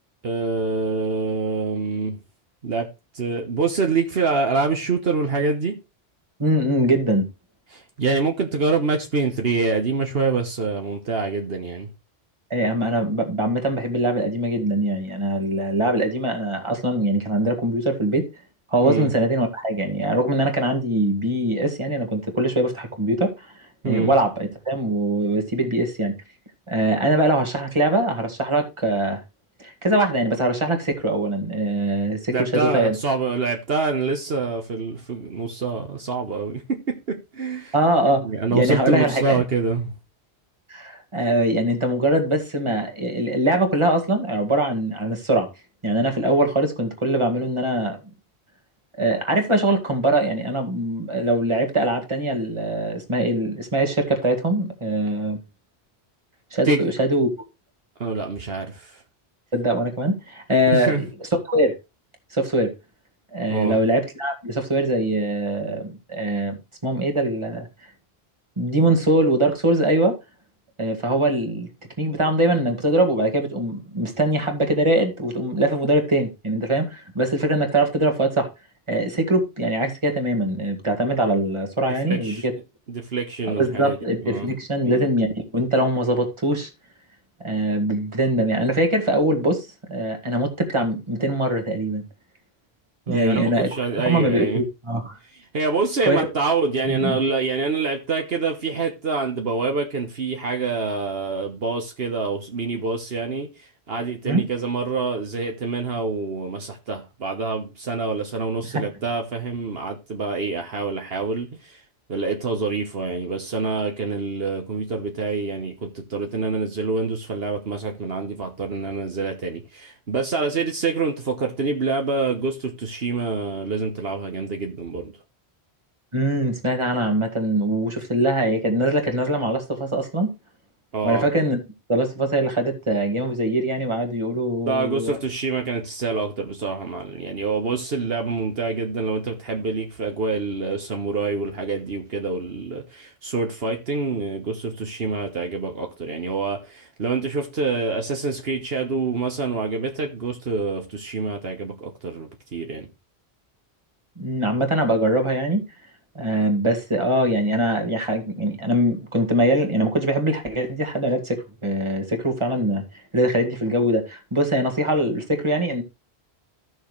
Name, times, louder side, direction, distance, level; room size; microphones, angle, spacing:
voice 1, 0.2-2.2 2.6-2.9 3.1-5.8 7.7-11.9 18.8-19.1 23.8-24.1 32.3-37.7 38.2-39.9 56.6-56.9 58.0-59.0 60.7-61.0 63.5-63.8 82.0-82.4 82.9-84.0 84.3-84.5 93.1-94.6 95.5-103.5 103.9-111.8 112.1-125.1 130.9-131.3 134.7-152.9, right 4 dB, 70° right, 1.4 m, -26 dB
voice 2, 6.4-7.3 12.5-18.3 18.7-23.5 23.8-26.2 26.7-29.2 29.6-32.9 37.7-38.2 38.5-39.4 40.7-45.5 45.8-48.0 49.0-55.4 56.5-57.3 59.5-61.7 62.3-62.7 63.3-66.6 66.8-67.7 68.6-70.2 70.8-71.7 72.0-78.5 78.9-82.5 83.6-86.7 87.4-92.0 93.1-93.7 94.0-95.2 96.1-96.3 96.9-97.2 104.2-104.4 108.7-108.8 126.1-130.3 131.0-131.6 131.9-135.2 154.2-155.6 156.2-162.8 163.1-165.8, right 1 dB, 30° right, 1.9 m, -22 dB
14.0 x 6.4 x 3.2 m
omnidirectional pair, 1.1 m